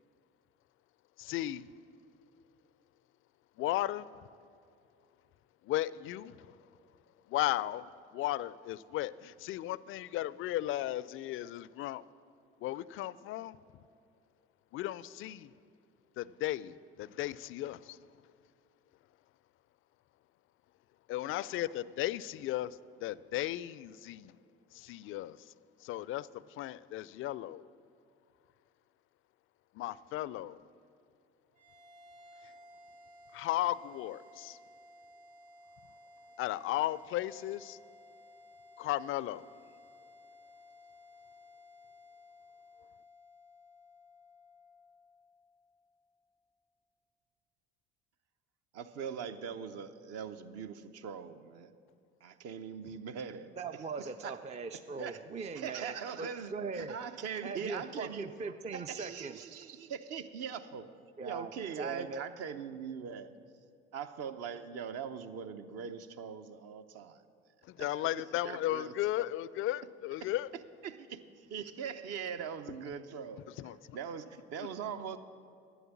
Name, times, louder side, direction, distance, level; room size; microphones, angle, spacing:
voice 1, 1.2-1.7 3.6-4.1 5.6-6.5 7.3-7.9 8.1-12.0 12.6-13.6 14.7-15.5 16.2-18.0 21.1-24.4 24.7-25.4 25.8-27.6 29.7-30.6 33.3-34.6 36.4-37.8 38.8-39.4 67.8-70.5 73.6-74.0, left 14 dB, 40° left, 0.4 m, -35 dB
sound 1, 31.5-46.1, left 1 dB, 85° right, 3.7 m, -57 dB
voice 2, 48.7-51.7 52.2-53.5 54.0-54.3 55.0-55.2 55.5-58.3 58.7-60.9 61.2-63.3 63.9-67.2 67.8-68.1 68.4-69.3 70.2-70.3 70.8-75.2, right 7 dB, 50° right, 0.8 m, -41 dB
voice 3, 53.6-57.0 57.4-59.4 61.2-62.2, right 4 dB, 20° right, 0.4 m, -40 dB
11.0 x 8.0 x 7.3 m
hypercardioid pair, 60°, 31 cm